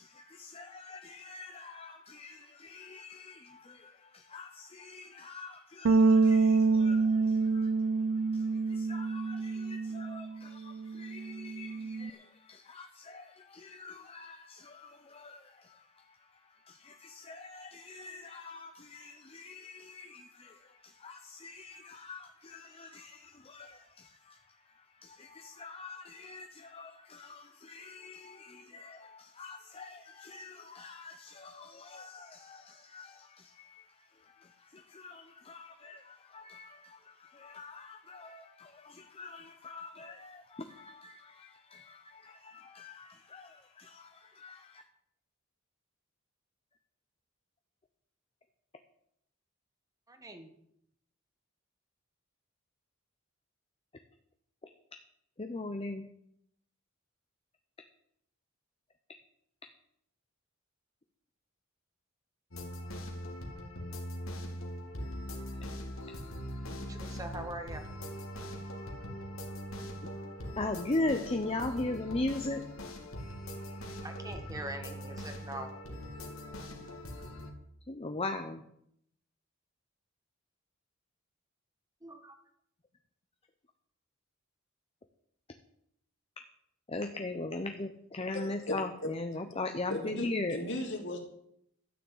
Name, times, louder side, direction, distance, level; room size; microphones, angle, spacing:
voice 1, 0.0-44.8 55.4-56.1 70.0-70.1 70.5-72.6 77.9-78.6 86.9-90.6, left 2 dB, 30° left, 0.8 m, -41 dB
Bass guitar, 5.9-12.1, right 4 dB, 65° right, 0.5 m, -27 dB
voice 2, 50.1-50.5 66.9-67.8 74.0-75.7 82.0-82.3, right 1 dB, 15° right, 1.4 m, -42 dB
sound 1, 62.5-77.5, equal, 90° left, 2.4 m, -41 dB
voice 3, 89.9-91.2, left 1 dB, 65° left, 3.0 m, -36 dB
13.0 x 6.6 x 8.6 m
head